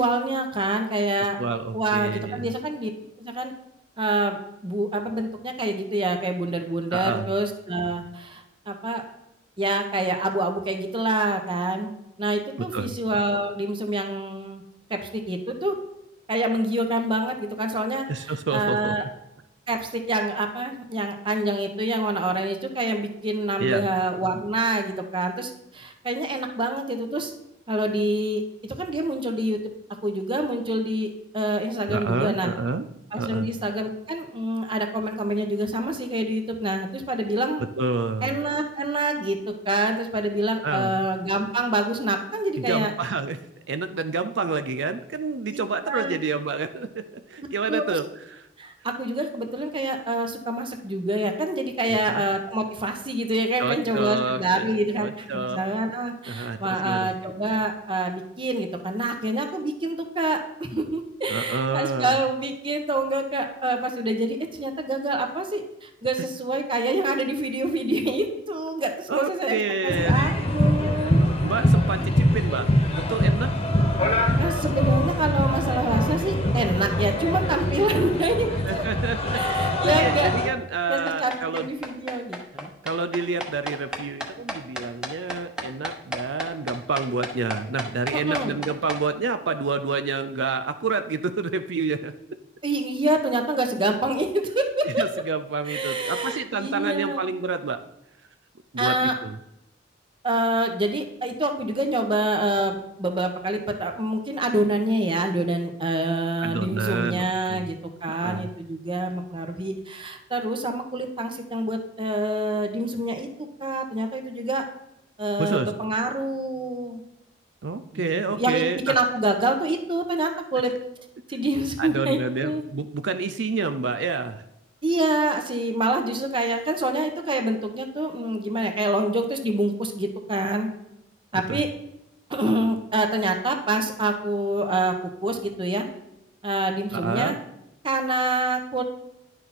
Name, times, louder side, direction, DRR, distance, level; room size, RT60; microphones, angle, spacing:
voice 1, 0.0-1.4 1.7-2.9 3.2-3.5 4.0-4.4 4.6-9.0 9.6-14.6 14.9-15.8 16.3-19.0 19.7-27.3 27.7-29.6 30.0-31.1 31.3-32.5 33.1-37.6 38.2-42.9 45.5-45.6 45.9-46.2 47.7-48.0 48.6-71.3 74.4-78.8 79.3-80.3 80.9-82.7 88.1-88.6 92.6-95.0 95.7-97.2 98.8-99.1 100.2-113.3 113.6-114.6 115.2-117.0 117.9-120.7 121.3-122.6 124.8-130.7 131.3-131.7 132.3-134.9 135.2-135.9 136.4-137.4 137.8-138.8, right 1 dB, 30° right, 6 dB, 1.1 m, -26 dB
voice 2, 1.4-2.5 6.9-7.3 12.7-12.9 18.1-18.9 23.6-23.9 31.9-32.9 33.2-33.5 37.8-38.4 40.6-41.0 42.6-43.4 43.7-48.5 51.9-52.2 53.6-55.6 56.3-56.6 56.8-57.1 61.3-62.2 69.1-70.2 71.4-72.7 72.9-73.5 78.6-79.6 79.8-81.7 82.8-92.1 94.8-97.8 98.7-99.4 106.4-107.7 108.1-108.5 115.4-115.7 117.6-118.9 121.8-124.4 131.5-131.6 136.9-137.4, right 4 dB, 80° right, 11 dB, 0.5 m, -28 dB
sound 1, 69.9-80.5, left 1 dB, 35° left, 1.3 m, -23 dB
sound 2, 81.1-89.0, equal, 5° right, 1.2 m, -32 dB
11.0 x 6.6 x 4.3 m, 0.84 s
head